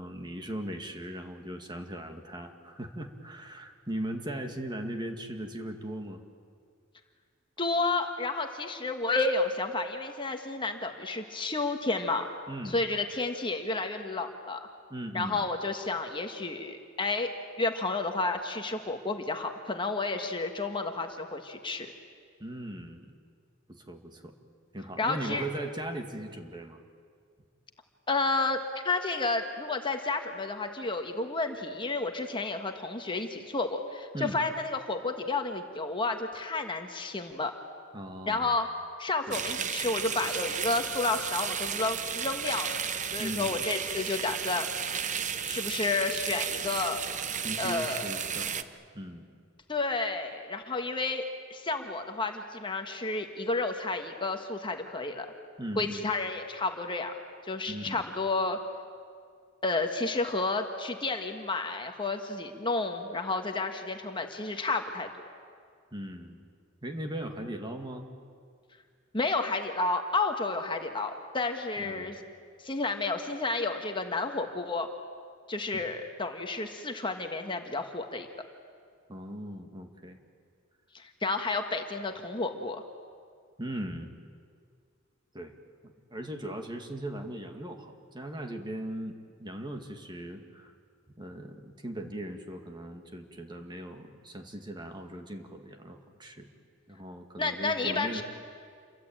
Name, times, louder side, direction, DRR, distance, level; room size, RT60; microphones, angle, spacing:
voice 1, 0.0-6.2 12.5-12.8 14.9-15.5 22.4-23.1 23.7-24.3 24.7-26.8 34.1-34.4 37.9-38.5 39.3-39.4 43.2-43.7 47.4-48.7 48.9-49.3 55.6-56.1 57.7-58.0 65.9-66.4 66.8-68.1 71.8-72.1 79.1-80.2 83.6-84.1 85.3-85.5 85.8-90.7 91.2-96.5 96.9-98.2, right 1 dB, 20° right, 5 dB, 2.1 m, -39 dB
voice 2, 7.6-12.3 12.6-14.6 15.1-17.3 17.6-21.9 25.0-25.4 28.1-37.5 38.3-38.7 39.0-42.7 43.0-44.7 45.4-47.0 47.6-48.0 49.7-55.3 55.8-57.1 57.5-58.6 59.6-65.1 69.1-72.1 72.6-74.9 75.5-78.3 80.9-82.8 97.4-98.2, left 3 dB, 25° left, 5 dB, 1.6 m, -31 dB
sound 1, 39.3-48.6, right 8 dB, 35° right, 0.8 m, -33 dB
28.5 x 23.5 x 8.9 m, 2.1 s
head